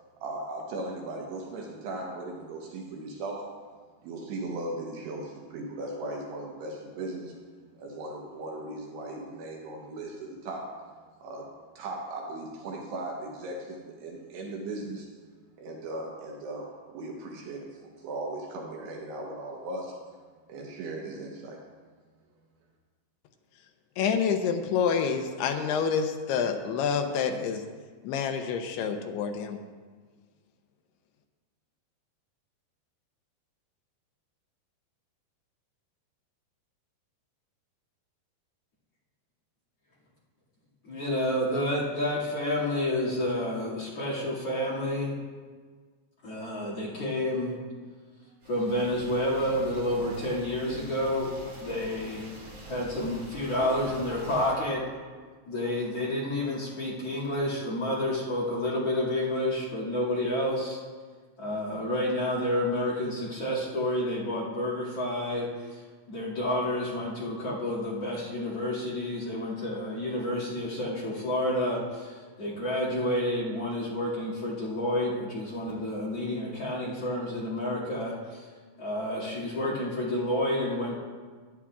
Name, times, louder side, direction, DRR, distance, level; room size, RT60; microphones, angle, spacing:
voice 1, 0.2-3.4 4.0-7.3 7.8-10.7 11.2-11.4 11.8-15.1 15.6-20.0 20.5-21.6, right 2 dB, 75° right, -1 dB, 3.1 m, -37 dB
voice 2, 24.0-27.6 28.0-29.6, left 6 dB, 80° left, 5 dB, 2.6 m, -28 dB
voice 3, 40.8-45.2 46.2-47.6 48.4-51.3 51.6-52.3 52.7-54.9 55.5-60.8 61.4-65.8 66.1-78.5 78.8-80.9, left 1 dB, 40° left, -5 dB, 2.8 m, -29 dB
sound 1, 48.4-54.5, equal, 40° right, 1.7 m, -43 dB
16.5 x 11.5 x 2.4 m, 1.5 s
omnidirectional pair, 4.8 m